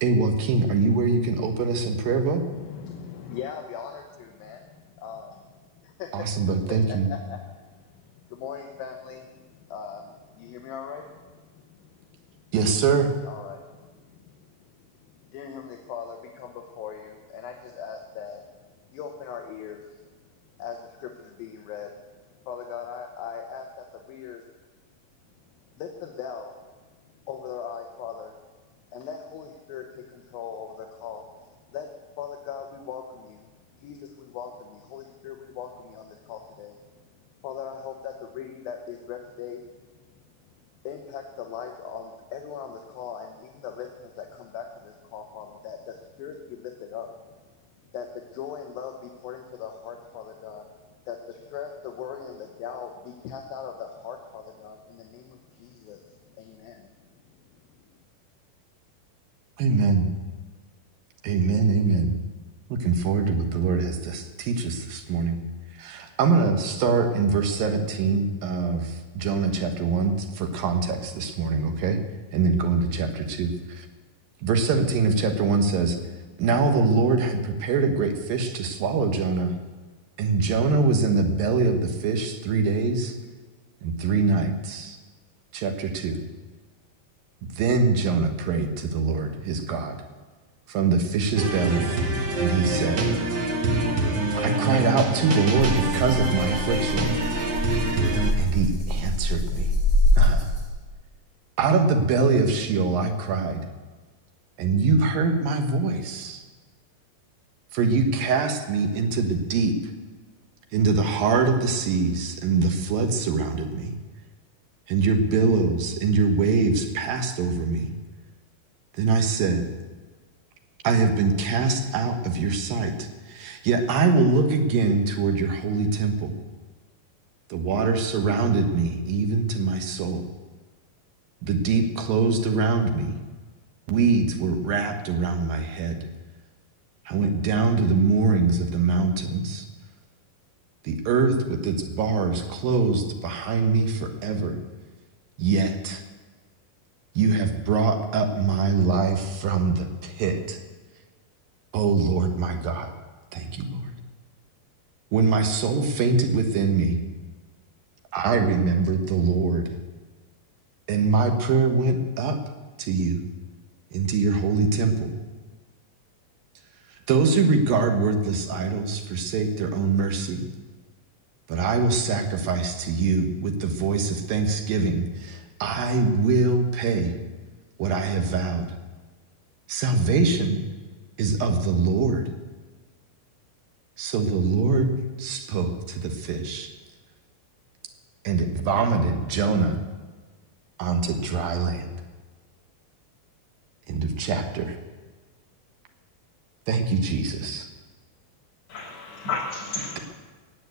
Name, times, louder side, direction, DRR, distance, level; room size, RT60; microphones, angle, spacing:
voice 1, 0.0-2.5 6.1-7.1 12.5-13.1 59.6-60.1 61.2-62.2 62.7-65.4 65.8-72.0 72.3-73.9 74.4-76.0 76.4-79.5 80.2-83.2 83.8-85.0 85.5-86.2 87.5-90.0 90.7-91.9 92.4-93.1 94.4-97.1 98.4-99.7 100.2-100.5 101.6-103.6 104.6-106.4 107.7-109.7 110.7-113.9 114.9-117.9 118.9-119.7 120.8-126.4 127.5-130.3 131.4-133.2 133.9-136.1 137.1-139.7 140.8-144.6 145.4-146.0 147.1-150.6 151.7-152.9 153.3-153.9 155.1-157.0 158.1-159.7 160.9-162.4 162.8-163.2 163.9-165.2 167.1-170.4 171.5-177.1 177.8-178.7 179.7-180.6 181.2-182.3 184.0-186.7 188.2-189.8 190.8-192.0 193.9-194.8 196.7-197.7, right 4 dB, 75° right, 5 dB, 3.0 m, -23 dB
voice 2, 2.5-6.8 7.1-12.5 13.3-18.4 18.9-20.0 20.6-21.9 22.4-24.4 25.7-26.6 27.2-28.4 28.9-31.9 32.2-33.5 33.8-36.8 37.4-39.6 40.8-47.1 47.9-50.7 51.1-57.2, left 7 dB, 80° left, 3 dB, 2.8 m, -39 dB
sound 1, 91.4-98.3, right 2 dB, 55° right, 1.2 m, -26 dB
Rattle (instrument), 95.6-100.9, left 1 dB, 5° left, 6.3 m, -24 dB
voice 3, 198.7-200.0, left 4 dB, 55° left, -7 dB, 6.7 m, -31 dB
16.0 x 8.7 x 8.1 m, 1.3 s
omnidirectional pair, 4.2 m